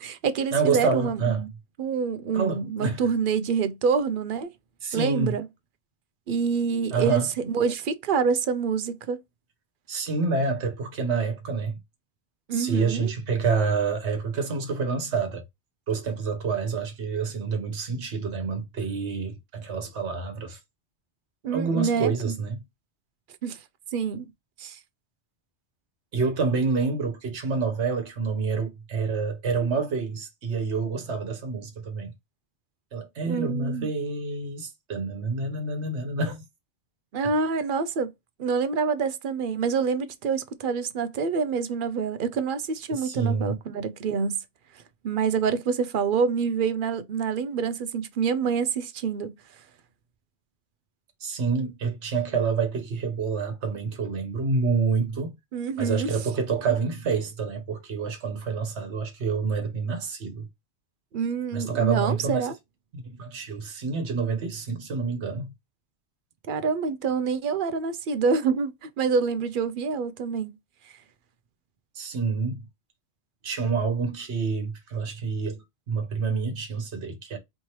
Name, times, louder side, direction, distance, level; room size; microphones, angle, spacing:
voice 1, 0.0-1.5 1.8-4.5 4.9-5.5 6.3-9.2 12.5-13.1 21.4-22.3 23.4-23.6 23.9-24.2 24.6-24.8 33.3-33.9 37.1-38.1 38.4-44.4 45.0-49.3 55.5-56.1 61.1-62.5 66.5-70.6, right 5 dB, 60° right, 0.7 m, -26 dB
voice 2, 0.5-1.4 2.3-3.0 4.8-5.4 6.9-7.3 9.9-11.8 12.5-15.4 15.9-20.6 21.5-22.6 26.1-32.1 32.9-36.4 42.9-43.6 51.2-55.3 55.8-60.5 61.5-62.5 62.9-65.5 71.9-72.6 73.4-77.4, right 4 dB, 85° right, 1.3 m, -28 dB
4.4 x 3.2 x 2.9 m
omnidirectional pair, 1.1 m